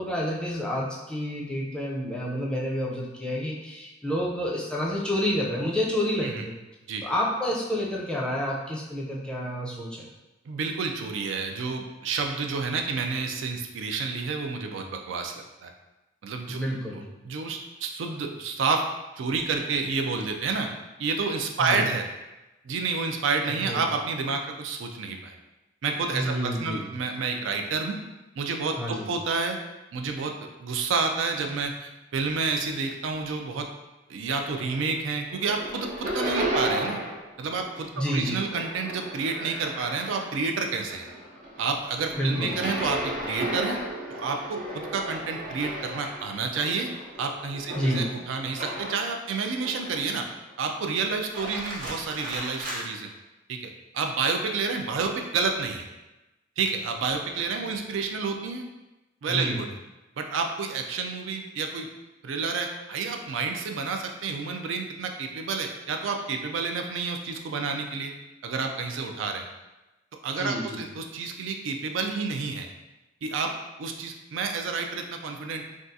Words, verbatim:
रहा है as it is आज की डेट में मैं मतलब मैंने भी ऑब्ज़र्व किया है कि लोग इस तरह से चोरी कर रहे हैं, मुझे चोरी हुँ, हुँ। लगती है। तो जी। आपका इसको लेकर क्या राय है? आपकी इसको लेकर क्या सोच है? बिल्कुल चोरी है। जो शब्द जो है ना कि मैंने इससे इंस्पिरेशन ली है, वो मुझे बहुत बकवास लगता है। मतलब जो बिल्कुल। जो शुद्ध, साफ चोरी करके ये बोल देते हैं ना, ये तो इंस्पायर्ड हाँ। है। जी नहीं, वो इंस्पायर्ड नहीं है, आप जी। अपनी दिमाग का कुछ सोच नहीं पाए। मैं खुद एज़ अ जी, पर्सनल जी। मैं मैं एक राइटर हूँ, मुझे बहुत हाँ दुःख जी। होता है, मुझे बहुत गुस्सा आता है जब मैं फ़िल्में ऐसी देखता हूँ जो बहुत या तो रीमेक हैं क्योंकि आप खुद खुद का नहीं लिख पा रहे हैं ना। मतलब आप खुद का जी, जी। ओरिजिनल कंटेंट जब क्रिएट नहीं कर पा रहे हैं, तो आप क्रिएटर कैसे हैं? आप अगर फ़िल्म बिल्कुल। मेकर हैं, तो आप एक क्रिएटर हैं, तो आपको खुद का कंटेंट क्रिएट करना आना चाहिए। आप कहीं से जी। चीज़ें उठा नहीं सकते, चाहे आप इमेजिनेशन करिए ना। आपको रियल लाइफ़ स्टोरीज़ में बहुत सारी रियल लाइफ़ स्टोरीज़ हैं, ठीक है? आप बायोपिक ले रहे हैं, बायोपिक गलत नहीं है, ठीक है? आप बायोपिक ले रहे हैं, वो इंस्पिरेशनल होती हैं, well ji. And good. But आप कोई एक्शन मूवी या कोई थ्रिलर है, भाई आप माइंड से बना सकते हैं, ह्यूमन ब्रेन कितना कैपेबल है, या तो आप कैपेबल इनफ नहीं है उस चीज़ को बनाने के लिए, अगर आप कहीं से उठा रहे हैं। तो अगर जी, आप उस जी। उस चीज़ के लिए कैपेबल ही नहीं हैं, कि आप उस चीज़ मैं एज़ अ राइटर इतना कॉन्फिडेंट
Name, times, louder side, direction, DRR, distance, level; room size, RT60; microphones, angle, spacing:
voice 1, 0.0-6.5 7.0-10.1 16.5-17.0 21.6-21.9 23.6-23.9 26.1-26.8 28.8-29.1 38.0-38.4 42.2-42.5 47.7-48.0 59.3-59.6 70.4-70.8, equal, 5° left, -4 dB, 0.5 m, -29 dB
voice 2, 10.5-15.3 15.6-15.7 16.2-16.7 17.2-18.8 19.2-20.7 21.0-22.1 22.6-25.4 25.8-28.0 28.4-29.6 29.9-30.3 30.6-33.7 34.1-37.0 37.4-37.9 38.1-41.1 41.6-43.8 44.1-46.9 47.2-50.3 50.6-53.1 53.5-55.9 56.6-58.6 59.2-59.7 60.2-61.9 62.2-68.1 68.4-69.4 70.2-72.7 73.2-73.5 73.8-75.6, right 4 dB, 80° right, 4 dB, 0.4 m, -29 dB
sound 1, 34.3-35.0 35.3-37.3 37.6-40.4 40.8-49.1 49.6-50.3 51.1-52.9, right 1 dB, 45° right, 0.8 m, -34 dB
3.6 x 2.3 x 2.6 m, 1.0 s
head